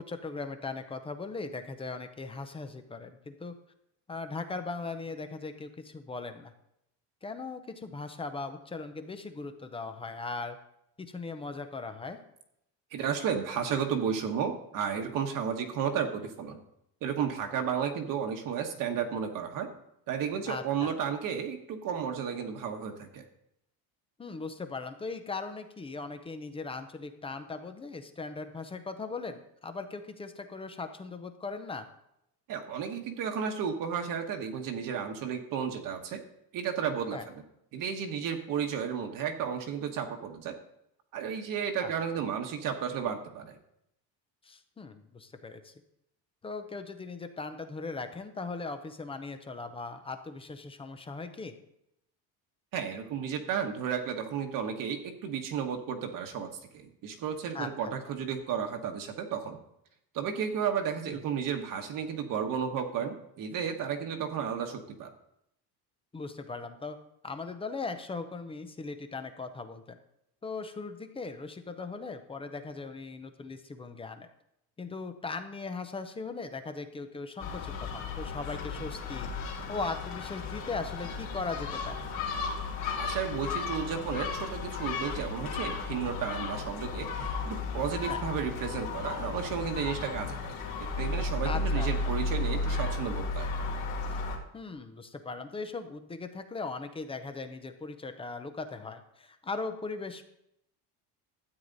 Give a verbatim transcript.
চট্টগ্রামের টানে কথা বললেই দেখা যায় অনেকে হাসাহাসি করেন। কিন্তু আ ঢাকার বাংলা নিয়ে দেখা যায় কেউ কিছু বলেন না। কেন কিছু ভাষা বা উচ্চারণকে বেশি গুরুত্ব দেওয়া হয় আর কিছু নিয়ে মজা করা হয়? এটা আসলে ভাষাগত বৈষম্য আর এরকম সামাজিক ক্ষমতার প্রতিফলন। এরকম ঢাকার বাংলা কিন্তু অনেক সময় স্ট্যান্ডার্ড মনে করা হয়। তাই দেখবেন যে অন্য আচ্ছা। টানকে একটু কম মর্যাদা কিন্তু ভাবা হয়ে থাকে। হুম, বুঝতে পারলাম। তো এই কারণে কি অনেকেই নিজের আঞ্চলিক টানটা বদলে স্ট্যান্ডার্ড ভাষায় কথা বলেন? আবার কেউ কি চেষ্টা করেও স্বাচ্ছন্দ্য বোধ করেন না? হ্যাঁ, অনেকে কিন্তু এখন আসলে উপভাষা এড়াতে দেখবেন যে নিজের আঞ্চলিক টোন যেটা আছে, এটা তারা বদলে হ্যাঁ। ফেলেন। এতে এই যে নিজের পরিচয়ের মধ্যে একটা অংশ কিন্তু চাপা পড়ে যায়। আর এই যে এটার কারণে আচ্ছা। কিন্তু মানসিক চাপটা আসলে বাড়তে পারে। হুম, বুঝতে পেরেছি। তো কেউ যদি নিজের টানটা ধরে রাখেন তাহলে অফিসে মানিয়ে চলা বা আত্মবিশ্বাসের সমস্যা হয় কি? হ্যাঁ, এরকম নিজের টান ধরে রাখলে তখন কিন্তু অনেকেই একটু বিচ্ছিন্ন বোধ করতে পারে সমাজ থেকে। বিশেষ করে হচ্ছে এরকম আচ্ছা, কটাক্ষ আচ্ছা। যদি করা হয় তাদের সাথে তখন। তবে কেউ, কেউ আবার দেখা যায় এরকম নিজের ভাষা নিয়ে কিন্তু গর্ব অনুভব করেন। এতে তারা কিন্তু তখন আলাদা শক্তি পান। বুঝতে পারলাম। তো আমাদের দলে এক সহকর্মী সিলেটি টানে কথা বলতেন। তো শুরুর দিকে রসিকতা হলে পরে দেখা যায় উনি নতুন দৃষ্টিভঙ্গি আনেন। কিন্তু টান নিয়ে হাসাহাসি হলে দেখা যায় কেউ, কেউ সংকুচিত হন। তো সবাইকে স্বস্তি ও আত্মবিশ্বাস দিতে আসলে কি করা যেতে পারে? ভাষার বৈচিত্র্য উদযাপনের ছোট কিছু উদ্যোগ যেমন হচ্ছে ভিন্ন টান বা শব্দকে পজিটিভ হ্যাঁ, ভাবে রিপ্রেজেন্ট করা আর অনেক সময় কিন্তু এই জিনিসটা কাজে দেয়। দেখবেন সবাই কিন্তু আচ্ছা। নিজের পরিচয় নিয়ে একটু স্বাচ্ছন্দ্য বোধ করে। হুম, বুঝতে পারলাম। তো এসব উদ্যোগে থাকলে অনেকেই দেখা যায় নিজের পরিচয়টা লুকাতে হয়। আরো পরিবেশ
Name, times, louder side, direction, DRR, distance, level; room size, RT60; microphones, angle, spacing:
voice 1, 0.0-3.5 4.1-6.5 7.2-10.6 11.0-12.2 20.5-20.9 24.2-31.9 37.1-37.3 41.8-41.9 44.4-45.7 46.4-51.6 57.5-57.7 61.1-61.2 66.1-67.0 67.2-70.0 70.4-74.3 74.8-82.1 88.1-88.2 91.4-91.9 94.1-94.2 94.5-100.2, left 3 dB, 15° left, 8 dB, 0.5 m, -39 dB
voice 2, 12.9-16.6 17.0-19.7 20.1-23.2 32.5-36.2 36.5-37.2 37.7-40.5 41.1-43.5 52.7-56.5 56.7-59.6 60.1-65.1 82.8-90.5 90.8-93.5, right 7 dB, 45° right, 4 dB, 1.2 m, -33 dB
Gull seagull, 77.4-94.4, left 3 dB, 50° left, 2.6 m, -34 dB
12.5 x 8.9 x 4.0 m, 0.78 s
cardioid pair, 175°, 44 cm